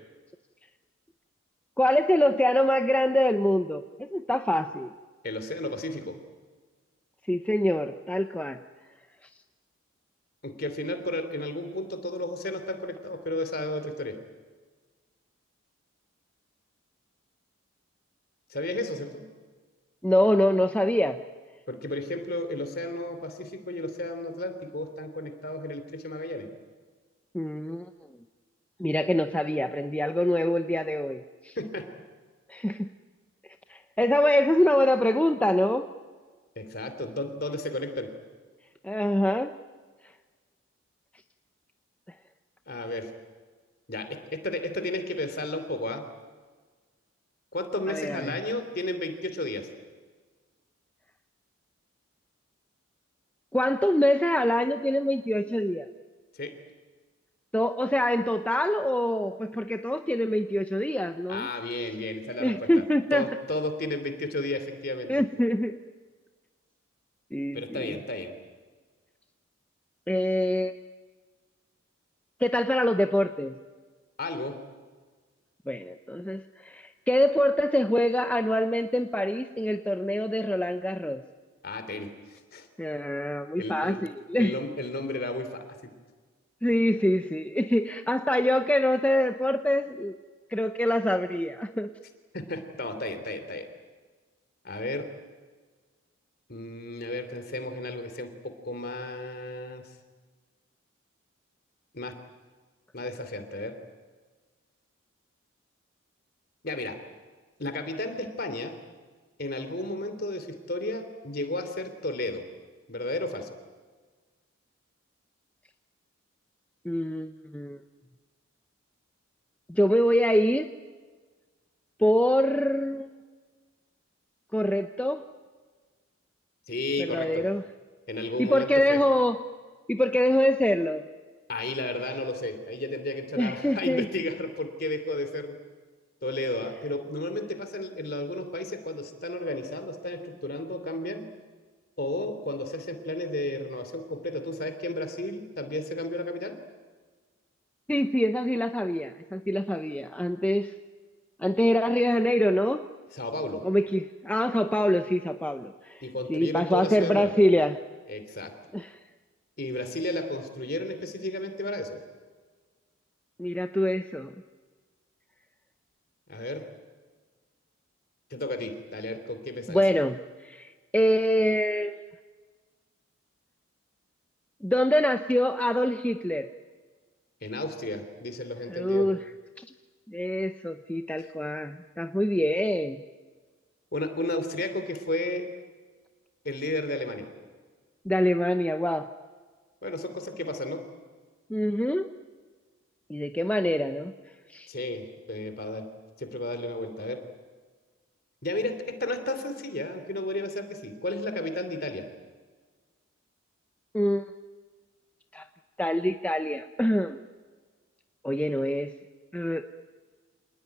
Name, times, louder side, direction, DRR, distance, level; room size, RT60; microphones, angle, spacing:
voice 1, 1.8-4.9 7.3-8.6 20.0-21.2 27.3-27.9 28.8-31.6 32.5-32.9 33.7-35.9 38.8-39.5 47.9-48.3 53.5-55.9 57.5-61.5 62.4-63.4 65.1-65.7 67.3-68.0 70.1-70.8 72.4-73.5 75.7-81.2 82.8-84.5 86.6-90.2 90.5-91.9 116.8-117.8 119.7-120.7 122.0-123.1 124.5-125.3 127.0-127.6 128.4-129.4 129.9-131.0 133.4-134.1 147.9-150.7 151.4-152.9 153.6-156.0 156.3-157.8 158.7-158.9 163.4-164.3 169.7-171.9 174.6-176.5 178.7-179.2 179.6-179.7 180.1-183.0 188.0-189.1 191.5-192.1 193.1-194.1 194.5-194.7 203.9-204.2 205.3-205.4 205.8-207.2 208.2-208.9 209.3-209.7, left 1 dB, 5° left, 7 dB, 0.7 m, -25 dB
voice 2, 5.2-6.2 10.4-14.2 18.5-19.2 21.7-26.5 31.6-31.9 36.6-38.1 42.7-43.1 43.9-46.1 47.5-49.7 56.3-56.6 61.3-62.8 63.1-65.1 67.5-68.3 74.2-74.7 81.6-82.7 83.6-84.0 84.4-85.9 92.3-93.7 94.6-95.1 96.5-99.8 101.9-102.2 102.9-103.8 106.6-107.0 107.6-108.8 109.4-112.5 112.9-113.5 126.7-127.5 128.1-129.0 131.5-135.6 136.2-141.3 142.0-146.6 153.1-153.7 156.0-157.3 158.1-158.6 159.6-162.0 166.3-166.7 168.3-169.8 177.4-179.1 181.2-181.3 183.9-185.5 186.4-187.3 189.8-190.9 194.7-195.9 196.2-197.2 198.4-202.1, left 1 dB, 45° left, 9 dB, 2.9 m, -33 dB
27.0 x 19.5 x 9.2 m, 1.4 s
head